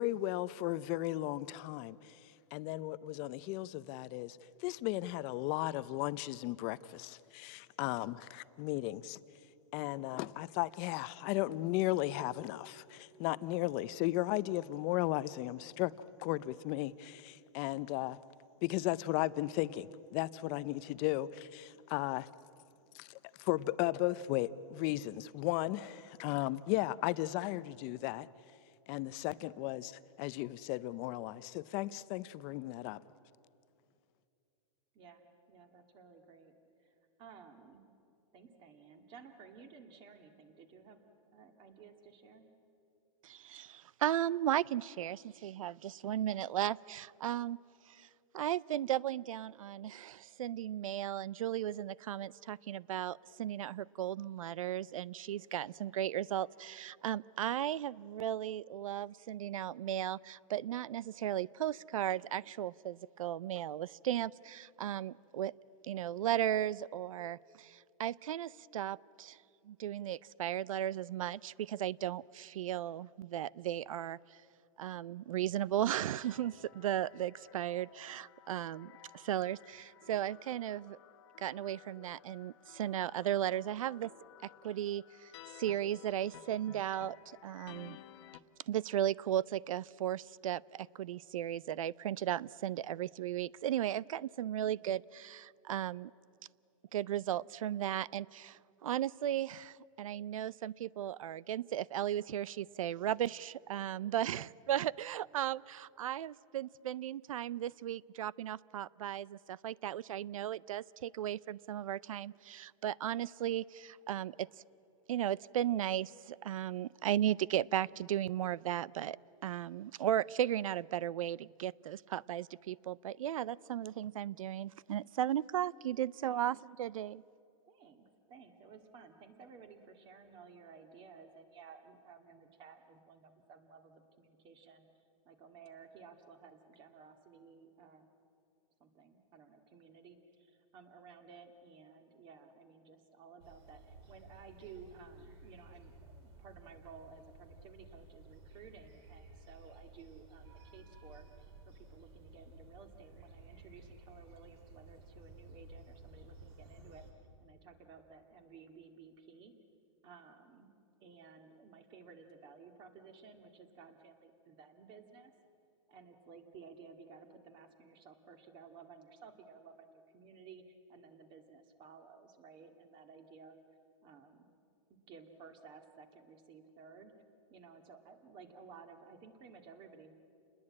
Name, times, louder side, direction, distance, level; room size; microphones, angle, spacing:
voice 1, 0.0-2.2 2.5-9.2 9.7-15.9 16.2-18.2 18.6-22.3 22.9-28.3 28.9-33.0, left 17 dB, 30° left, 0.5 m, -35 dB
voice 2, 34.9-36.5 36.8-37.8 38.3-41.0 41.3-42.5 94.6-94.9 126.2-126.5 127.7-134.9 135.3-138.1 138.8-157.0 157.4-159.5 160.0-160.7 161.0-165.3 165.9-173.6 174.0-174.5 174.9-177.1 177.5-180.1, right 5 dB, 30° right, 2.1 m, -56 dB
voice 3, 43.2-47.6 47.9-48.1 48.3-65.5 65.8-69.4 69.6-74.2 74.8-81.0 81.4-84.1 84.4-85.3 85.6-88.0 88.7-96.1 96.9-114.5 115.1-119.2 119.4-127.2, right 11 dB, 80° right, 0.5 m, -36 dB
sound 1, 76.1-88.4, left 13 dB, 50° left, 1.0 m, -57 dB
sound 2, 143.4-157.1, right 2 dB, 50° right, 4.8 m, -55 dB
29.0 x 20.5 x 8.7 m
hypercardioid pair, 155°, 17 cm